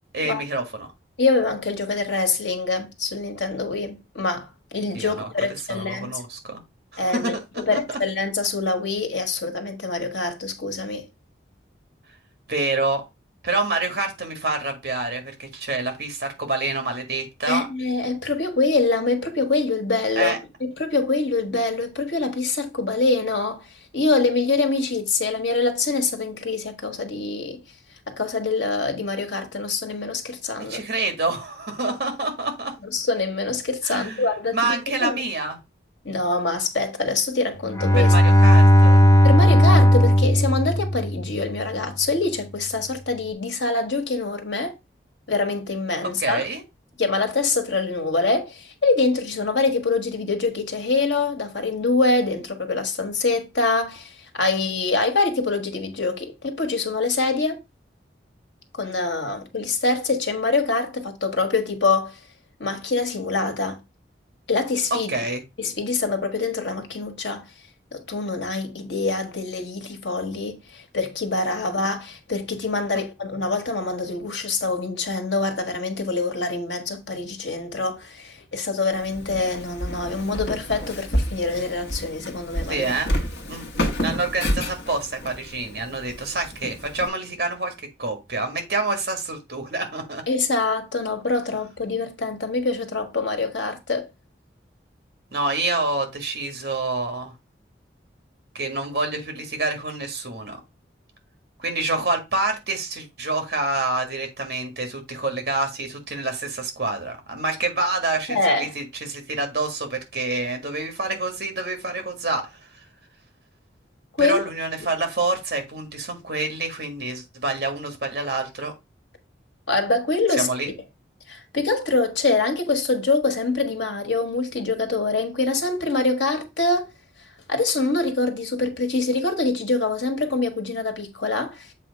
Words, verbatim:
e il Ma microfono. io avevo anche il gioco del wrestling su Nintendo Wii, ma il Io gioco no, per questo non lo eccellenza, conosco. eh, ma il gioco per eccellenza sulla Wii è assolutamente Mario Kart, scusami. Vero, però Mario Kart mi fa arrabbiare perché c'è la pista arcobaleno È, maledetta. è proprio quella, ma è proprio quello il Eh, bello, è proprio quello il bello, è proprio la pista arcobaleno. Io ho le migliori amicizie, la mia relazione è stata in crisi a causa di, a causa del- di Mario Kart, non sto nemmeno e ci scherzando. credo. Non sto nemmeno scherzando, guarda, ti Ma dico anche la solo- mia No, ma aspetta, adesso ti racconto per questo. Mario Kart. Per Mario Kart, perché siamo andati a Parigi, io e il mio ragazzo, e lì c'è questa sorta di, di sala giochi enorme, veramente Ok, immensa, si chiama La Testa tra le nuvole, e lì dentro ci sono varie tipologie di videogiochi, c'è Halo da fare in due, dentro proprio la stanzetta, hai, hai varie tipologie di videogiochi, e poi ci sono le sedie con eh, quegli sterzi e c'è Mario Kart fatto proprio tipo macchina simulata. E là ti ok. sfidi, ti sfidi stando proprio dentro la macchinuccia. No, tu non hai idea delle liti folli per chi barava, per chi ti mandavi. Una volta mi ha mandato il guscio, stavo vincendo, guarda, veramente volevo urlare in mezzo a Parigi Centro. È stato veramente, no, no, no, è un modo perfetto per far finire le relazioni, secondo me, Sì, Mario. eh? Mm. L'hanno organizzata apposta i parigini. Hanno detto, sai che facciamo litigare qualche coppia, mettiamo questa struttura. Esatto, no, però troppo divertente, a me piace troppo Mario Kart. No, io ho deciso che non voglio più litigare con nessuno. Quindi gioco al party e si gioca direttamente, tutti collegati, tutti nella stessa squadra. Mal che vada, ci si, Eh. liti- ci si tira addosso perché dovevi fare così, dovevi fare così. Però Quello l'unione fa la forza, i punti sono quelli, quindi sbaglia uno, sbaglia l'altro. Guarda, quello Siamo sì. lì. Più che altro c'era anche questo gioco sempre di Mario, multigiocatore, in cui era sempre Mario Kart. Adesso non ho ricordi super precisi, ricordo che ci giocavo sempre con mia cugina da piccola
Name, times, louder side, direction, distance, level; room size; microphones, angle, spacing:
voice 1, 0.1-0.9 4.9-5.3 5.7-6.6 6.9-7.4 7.7-8.0 12.5-13.0 13.4-17.7 20.2-20.4 30.7-32.7 33.8-34.2 34.5-35.6 37.9-39.0 46.0-46.6 64.9-65.4 82.7-83.1 83.5-83.7 84.0-90.2 95.3-97.3 98.5-100.6 101.6-112.6 114.2-118.7 120.4-120.7, right 2 dB, 60° right, 1.9 m, -27 dB
voice 2, 1.2-6.2 7.0-11.0 17.5-20.3 20.6-23.7 23.9-27.6 28.1-30.8 32.9-35.1 36.0-38.1 39.2-44.7 45.3-46.5 47.0-57.6 58.7-62.2 62.6-63.8 64.5-65.1 65.6-67.5 67.9-82.9 90.3-94.1 108.3-108.7 114.2-114.4 119.7-120.5 121.3-126.9 127.5-131.7, left 3 dB, 85° left, 1.4 m, -24 dB
Bowed string instrument, 37.7-41.5, equal, 15° left, 0.5 m, -15 dB
Walk footsteps, 78.9-87.1, equal, 65° left, 1.3 m, -30 dB
7.5 x 2.8 x 5.2 m
head